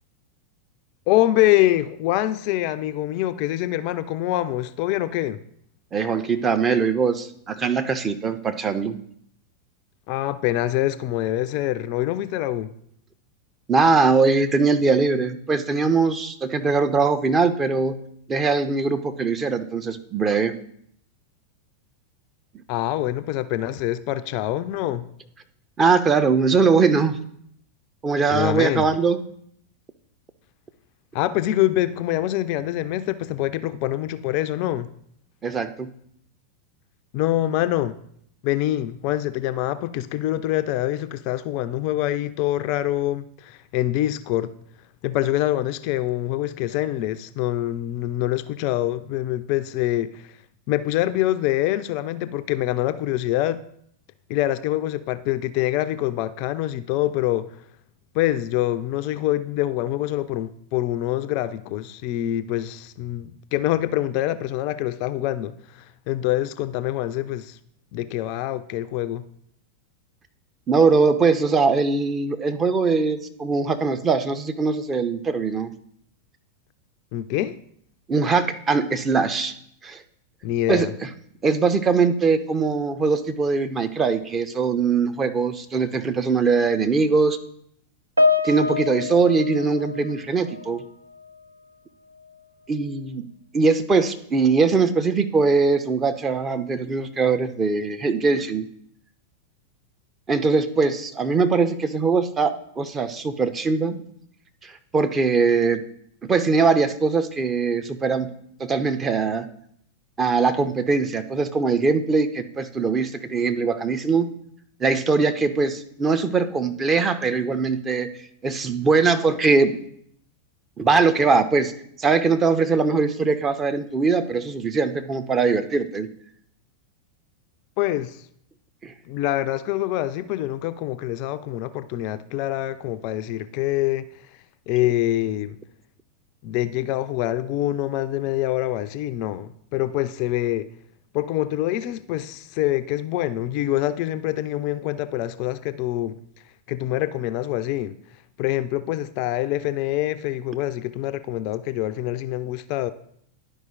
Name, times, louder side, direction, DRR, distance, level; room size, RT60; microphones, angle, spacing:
voice 1, 1.1-5.4 10.1-12.7 22.7-25.1 28.3-28.9 31.1-34.9 37.1-38.0 38.4-44.5 45.0-50.3 50.7-53.6 54.3-57.5 58.1-67.6 67.9-69.2 77.1-77.6 80.4-80.9 127.8-128.2 129.1-134.1 134.7-135.6 136.4-140.7 141.1-146.2 146.7-147.9 148.4-152.9, left 14 dB, 45° left, 12 dB, 0.3 m, -25 dB
voice 2, 5.9-9.0 13.7-18.0 18.3-20.5 25.8-27.2 28.0-29.2 35.4-35.9 70.7-75.7 78.1-79.5 79.8-80.0 80.7-81.1 81.4-87.4 88.4-90.8 92.7-93.2 93.5-98.7 100.3-104.0 104.6-105.8 106.3-108.3 108.6-109.5 110.2-114.3 114.8-118.1 118.4-119.8 120.8-121.7 122.0-126.1 128.8-128.9, right 4 dB, 20° right, 8 dB, 0.7 m, -21 dB
Piano, 88.2-90.8 91.1-91.4 92.2-92.3, left 3 dB, 80° right, 0.4 m, -25 dB
11.0 x 4.9 x 3.9 m, 0.68 s
figure-of-eight pair, 90°, 0 cm